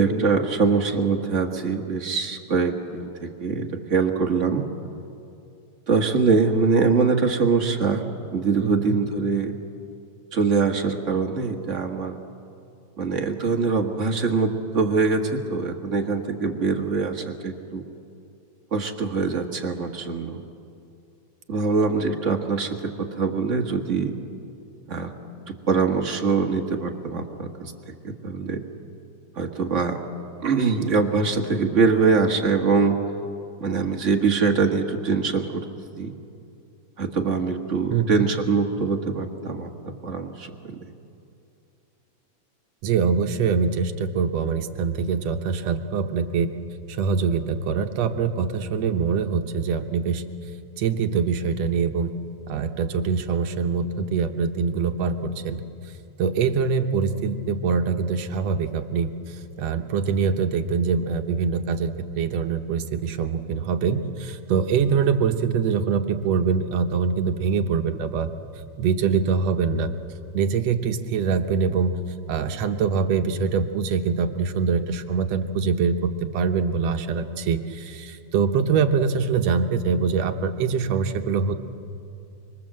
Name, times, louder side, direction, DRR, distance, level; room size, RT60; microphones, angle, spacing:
voice 1, 0.0-3.1 3.4-4.6 5.9-8.1 8.3-9.5 10.3-12.2 13.0-17.8 18.7-20.4 21.5-24.1 24.9-25.1 25.7-27.7 28.0-28.6 29.4-30.0 30.4-33.0 33.6-35.6 36.0-36.1 37.0-40.8, right 4 dB, 35° right, 3 dB, 1.2 m, -23 dB
voice 2, 8.6-9.0 37.9-38.3 42.8-46.5 46.9-50.2 50.8-52.1 52.5-55.6 56.2-59.1 59.6-68.3 68.8-69.9 70.3-72.0 72.3-81.6, right 6 dB, 70° right, 6 dB, 2.1 m, -24 dB
25.0 x 25.0 x 7.6 m, 2.7 s
omnidirectional pair, 3.4 m